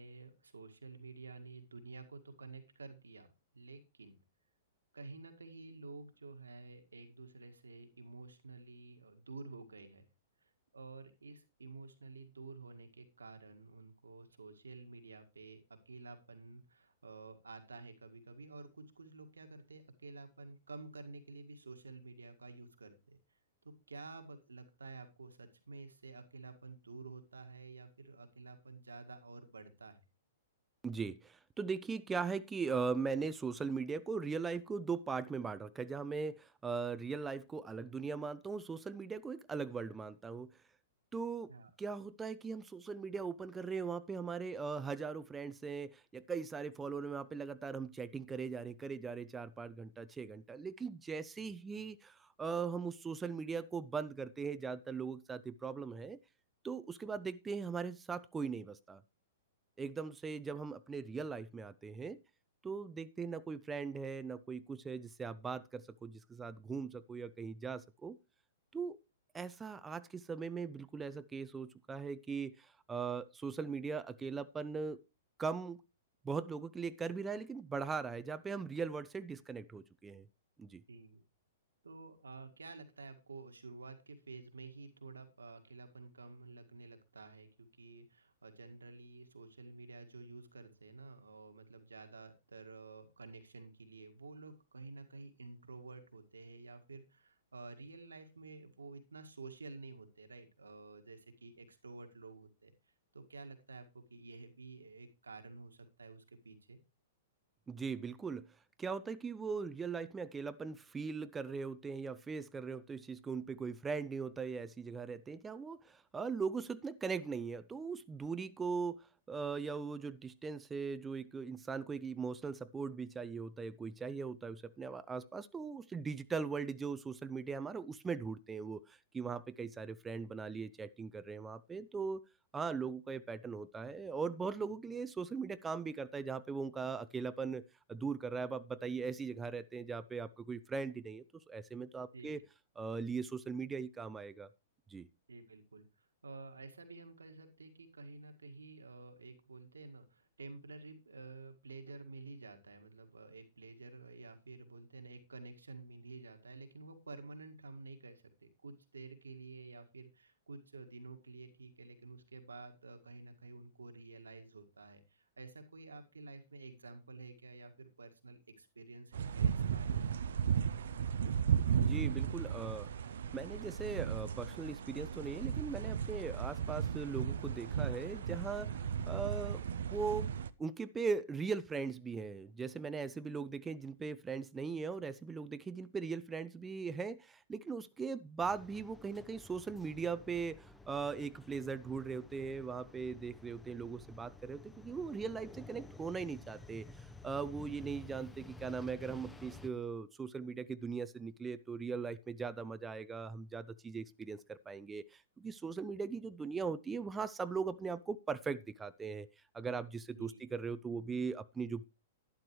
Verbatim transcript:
ये social media ने दुनिया को तो कनेक्ट कर दिया, लेकिन कहीं न कहीं लोग जो है एक दूसरे से इमोशनली अ, दूर हो गए हैं। और इस इमोशनली दूर होने के कारण उनको सोशल मीडिया पे अकेलापन अ, आता है कभी-कभी। और कुछ-कुछ लोग क्या करते हैं, अकेलापन कम करने के लिए भी सोशल मीडिया का यूज़ करते हैं। तो क्या ब लगता है आपको, सच में इससे अकेलापन दूर होता है या फिर अकेलापन ज़्यादा और बढ़ता है? जी। तो देखिए क्या है कि अ, मैंने सोशल मीडिया को रियल लाइफ़ को दो पार्ट में बाँट रखा है, जहाँ मैं अ, रियल लाइफ़ को अलग दुनिया मानता हूँ, सोशल मीडिया को एक अलग वर्ल्ड मानता हूँ। तो हाँ, क्या होता है कि हम सोशल मीडिया ओपन कर रहे हैं, वहाँ पे हमारे अ, हज़ारों फ्रेंड्स हैं या कई सारे फॉलोवर हैं, वहाँ पे लगातार हम चैटिंग करे जा रहे हैं, करे जा रहे हैं चार पाँच घंटा, छह घंटा। लेकिन जैसे ही अ, हम उस सोशल मीडिया को बंद करते हैं, ज़्यादातर लोगों के साथ ये प्रॉब्लम है, तो उसके बाद देखते हैं हमारे साथ कोई नहीं बचता। एकदम से जब हम अपने रियल लाइफ में आते हैं, तो देखते हैं ना कोई फ्रेंड है, ना कोई कुछ है जिससे आप बात कर सको, जिसके साथ घूम सको या कहीं जा सको। तो ऐसा आज के समय में बिल्कुल ऐसा केस हो चुका है कि अ, सोशल मीडिया अकेलापन कम बहुत लोगों के लिए कर भी रहा है, लेकिन बढ़ा रहा है, जहाँ पे हम रियल वर्ल्ड से डिस्कनेक्ट हो चुके हैं। जी। जी। तो अ, क्या लगता है आपको, शुरुआत के फेज़ में ही थोड़ा अ, अकेलापन कम लगने लगता है? क्योंकि अ, जनरली सोशल मीडिया जो यूज़ करते हैं ना, अ, मतलब ज़्यादातर कनेक्शन के लिए, वो लोग कहीं न कहीं इंट्रोवर्ट होते हैं या फिर अ, रियल लाइफ़ में वो इतना सोशल नहीं होते, राइट? अ, जैसे कि एक्सट्रोवर्ट लोग होते हैं। तो क्या लगता है आपको कि यह भी एक कारण हो सकता है उसके पीछे? जी, बिल्कुल। क्या होता है कि वो रियल लाइफ़ में अकेलापन फ़ील कर रहे होते हैं या फ़ेस कर रहे होते हैं इस चीज़ को, उन पे कोई फ्रेंड नहीं होता या ऐसी जगह रहते हैं जहाँ वो अ, लोगों से उतने कनेक्ट नहीं है। तो उस दूरी को अ, या वो जो डिस्टेंस है, जो एक इंसान को एक इमोशनल सपोर्ट भी चाहिए होता है, कोई चाहिए होता है उसे अपने आ आस-पास, तो उस डिजिटल वर्ल्ड जो सोशल मीडिया है हमारा, उसमें ढूँढते हैं वो, कि वहाँ पे कई सारे फ्रेंड बना लिए, चैटिंग कर रहे हैं वहाँ पे। तो हाँ, लोगों का ये पैटर्न होता है और बहुत लोगों के लिए सोशल मीडिया काम भी करता है, जहाँ पे वो उनका अकेलापन दूर कर रहा है। अब आप बताइए, ऐसी जगह रहते हैं जहाँ पे आपका कोई फ्रेंड ही नहीं है, तो ऐसे में तो आपके जी। अ, लिए सोशल मीडिया ही काम आएगा। जी। जी, बिल्कुल। अ, ऐसा भी हम कह सकते हैं कि कहीं न कहीं अ, एक बोलते हैं ना, टेम्पररी अ, प्लेज़र मिल ही जाता है, मतलब अ, एक प्लेज़र या फिर बोलते हैं ना, एक कनेक्शन मिल ही जाता है, लेकिन वो परमानेंट हम नहीं कह सकते। कुछ देर के लिए या फिर कुछ दिनों के लिए ठीक है, लेकिन उसके बाद अ, कहीं न कहीं उनको रियलाइज़ होता है। ऐसा कोई आपकी लाइफ़ में एग्ज़ाम्पल है क्या, या फिर पर्सनल एक्सपीरियंस है कोई इसका? जी, बिल्कुल। अ, मैंने जैसे अ, पर्सनल एक्सपीरियंस तो नहीं है, लेकिन मैंने अपने आस-पास लोगों को देखा है जहाँ अ, वो उनके पे रियल फ्रेंड्स भी हैं। जैसे मैंने ऐसे भी लोग देखे हैं जिन पे फ्रेंड्स नहीं हैं और ऐसे भी लोग देखे हैं जिन पे रियल फ्रेंड्स भी हैं, लेकिन उसके बाद भी वो कहीं न कहीं सोशल मीडिया पे अ, एक प्लेज़र ढूँढ रहे होते हैं, वहाँ पे देख रहे होते हैं, लोगों से बात कर रहे होते हैं, क्योंकि वो रियल लाइफ़ से कनेक्ट होना ही नहीं चाहते। अ, वो ये नहीं जानते कि क्या नाम है, अगर हम अपनी इस सोशल मीडिया की दुनिया से निकले तो रियल लाइफ में ज़्यादा मज़ा आएगा, हम ज़्यादा चीज़ें एक्सपीरियंस कर पाएँगे। क्योंकि सोशल मीडिया की जो दुनिया होती है, वहाँ सब लोग अपने आप को परफेक्ट दिखाते हैं। अगर आप जिससे दोस्ती जी। कर रहे हो तो वो भी अपनी जो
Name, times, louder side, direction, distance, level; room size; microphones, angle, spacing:
voice 1, 0.0-3.3 3.5-4.2 4.9-10.1 10.4-23.2 23.6-30.0 41.5-41.7 80.9-81.2 81.8-102.7 103.1-106.8 142.1-142.4 145.3-170.1 210.1-210.5, right 3 dB, 85° right, 1.9 m, -51 dB
voice 2, 30.8-40.5 41.1-41.5 41.8-56.2 56.6-59.0 59.8-62.2 62.6-68.2 68.7-69.0 69.3-75.0 75.4-75.8 76.2-80.3 80.6-80.8 107.7-108.5 108.8-132.2 132.5-137.6 137.9-142.4 142.8-144.5 144.9-145.1 171.8-172.9 173.3-179.6 179.9-180.3 180.6-209.3 209.5-211.8, right 5 dB, 15° right, 0.6 m, -40 dB
sound 1, 169.1-180.5, right 8 dB, 65° right, 0.6 m, -35 dB
sound 2, 188.4-199.7, left 3 dB, 10° left, 1.0 m, -53 dB
11.5 x 11.5 x 3.2 m
figure-of-eight pair, 110°, 0 cm